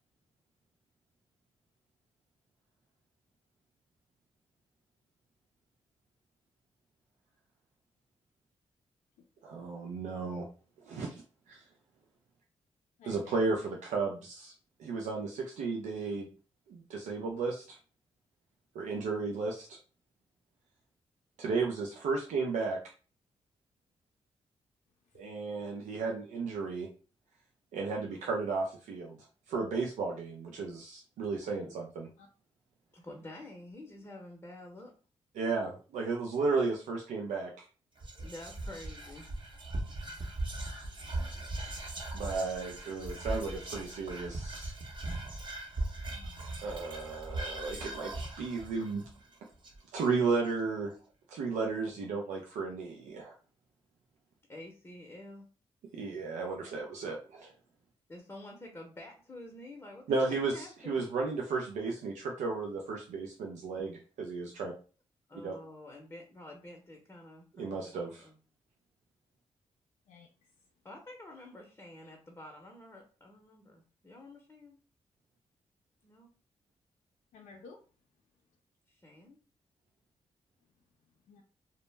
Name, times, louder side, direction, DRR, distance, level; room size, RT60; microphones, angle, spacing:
voice 1, 9.4-10.5 10.9-11.2 11.5-11.6 13.1-14.5 14.8-16.3 16.7-17.8 18.7-19.8 21.4-22.9 25.1-26.9 27.7-29.2 29.5-32.1 35.4-37.7 42.1-44.7 46.6-49.1 49.9-50.9 51.3-53.3 55.9-57.5 60.1-64.7 65.4-65.5 67.6-68.2, right 4 dB, 85° right, 0 dB, 0.4 m, -34 dB
voice 2, 13.0-13.3 32.2-32.3 46.1-46.7 70.1-70.3 77.3-77.8 81.3-81.4, left 4 dB, 85° left, 1 dB, 0.4 m, -53 dB
voice 3, 32.9-34.9 38.2-39.3 54.5-55.4 58.1-61.1 65.3-68.4 70.8-74.8 76.0-76.3 78.9-79.4, left 1 dB, 25° left, 1 dB, 0.7 m, -49 dB
Whispering, 38.0-50.5, right 2 dB, 40° right, 0.8 m, -39 dB
2.0 x 2.0 x 3.2 m, 0.37 s
cardioid pair, 55°, 12 cm